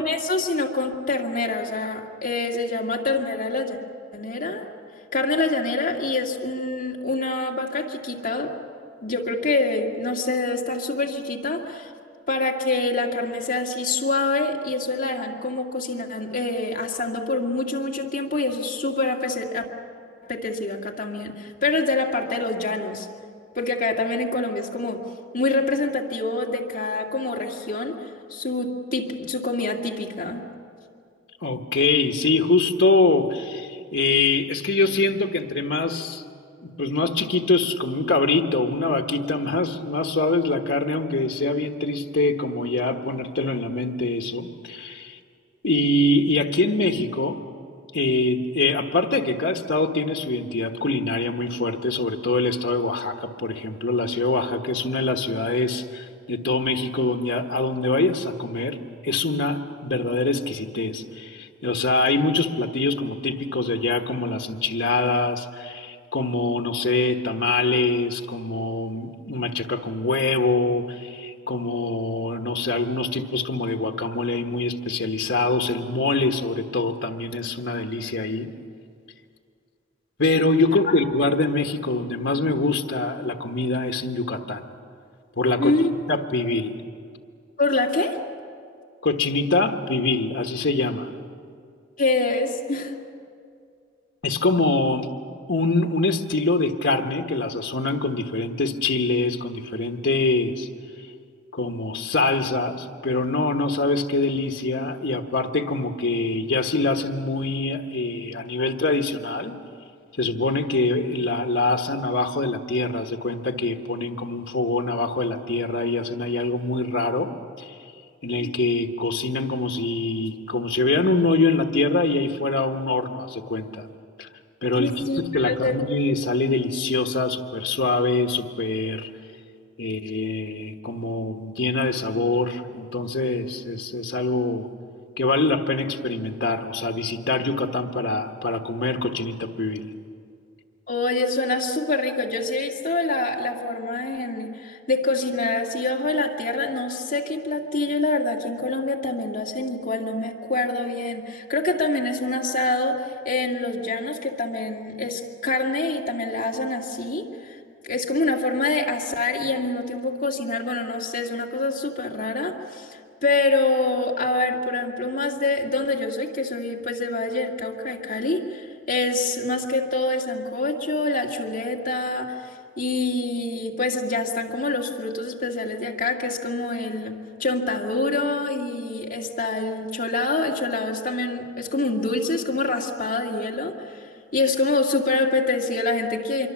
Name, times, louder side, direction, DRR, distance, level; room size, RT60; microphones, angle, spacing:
voice 1, 0.0-3.8 4.1-4.7 5.1-8.5 9.0-11.9 12.3-19.7 20.2-23.1 23.6-25.0 25.3-28.0 28.3-30.5 80.9-81.0 85.6-85.9 87.6-88.2 92.0-92.9 118.4-118.5 124.8-125.7 140.9-157.6 157.8-172.4 172.8-184.0 184.3-186.5, left 2 dB, 45° left, 0 dB, 2.1 m, -25 dB
voice 2, 31.4-36.2 36.6-45.2 45.6-47.4 47.9-58.8 59.0-78.5 80.2-84.6 85.4-85.8 86.1-86.7 89.0-91.1 94.2-95.1 95.5-100.7 101.5-109.6 110.2-117.3 117.6-117.8 118.2-123.8 124.2-124.3 124.6-125.0 125.3-129.1 129.8-134.7 135.2-139.9, left 3 dB, 75° left, 4 dB, 1.3 m, -24 dB
26.0 x 23.5 x 7.3 m, 2.3 s
head